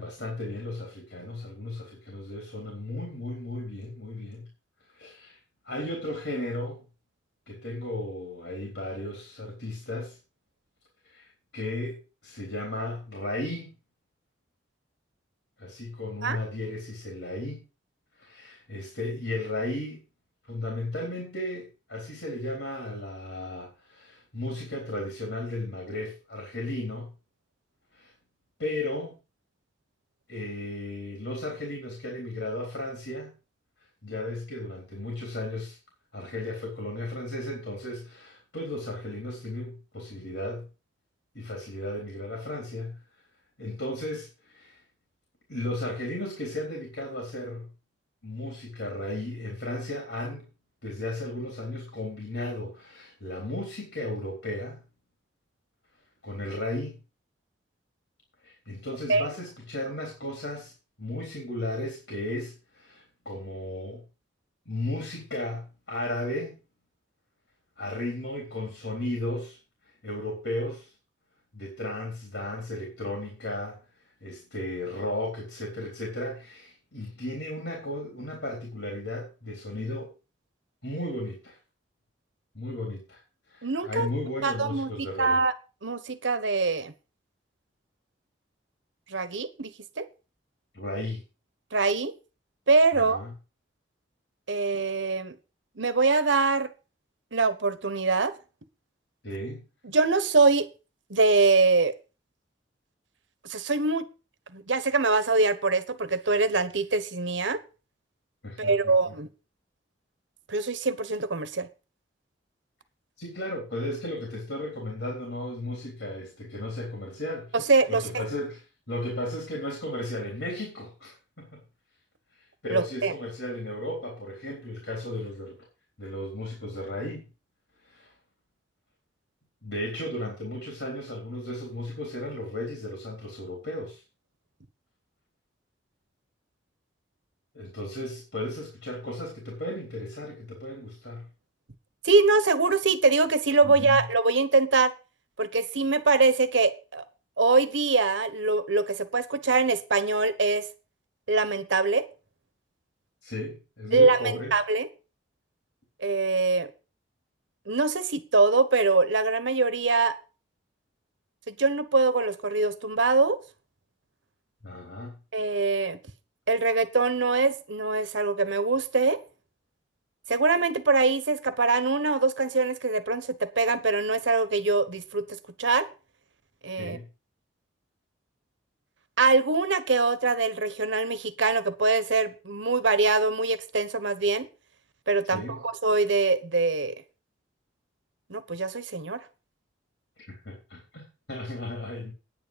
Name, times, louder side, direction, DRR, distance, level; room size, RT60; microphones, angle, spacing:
voice 1, 0.0-4.5 4.9-5.4 5.7-6.8 7.5-10.2 11.1-13.7 15.6-17.6 18.2-20.0 20.5-27.1 27.9-28.1 28.6-29.2 30.3-33.3 34.0-35.8 36.1-40.7 41.3-43.0 43.6-44.8 45.5-47.7 48.2-50.4 50.8-54.8 56.2-57.0 58.4-60.7 61.0-64.0 64.7-66.5 67.8-69.6 70.0-70.9 71.5-73.8 74.2-80.1 80.8-81.6 82.5-83.2 83.5-85.4 90.7-91.2 92.9-93.3 99.2-99.6 108.4-109.2 113.2-117.6 117.9-121.6 122.6-125.6 126.0-127.3 127.8-128.1 129.6-134.0 137.5-141.3 143.6-144.0 153.2-154.5 164.6-165.2 176.8-177.1 185.3-185.6 190.2-192.1, left 1 dB, 70° left, 0 dB, 3.8 m, -35 dB
voice 2, 83.6-84.1 84.4-85.5 85.8-86.9 89.1-89.7 90.0-90.1 91.7-92.1 92.7-93.2 94.5-95.3 95.8-96.7 97.3-98.3 99.8-100.7 101.1-101.9 103.5-104.1 104.5-107.6 108.6-109.3 110.5-111.7 117.5-118.2 122.7-123.1 142.0-144.9 145.4-147.0 147.4-150.7 151.3-152.0 153.9-154.9 156.0-156.7 157.7-160.2 161.5-163.4 165.3-166.0 166.5-169.2 170.3-175.2 175.6-175.9 176.6-177.0 179.2-184.5 185.1-187.0 188.3-189.2, right 3 dB, 85° right, 13 dB, 1.2 m, -23 dB
9.9 x 9.7 x 5.2 m, 0.32 s
head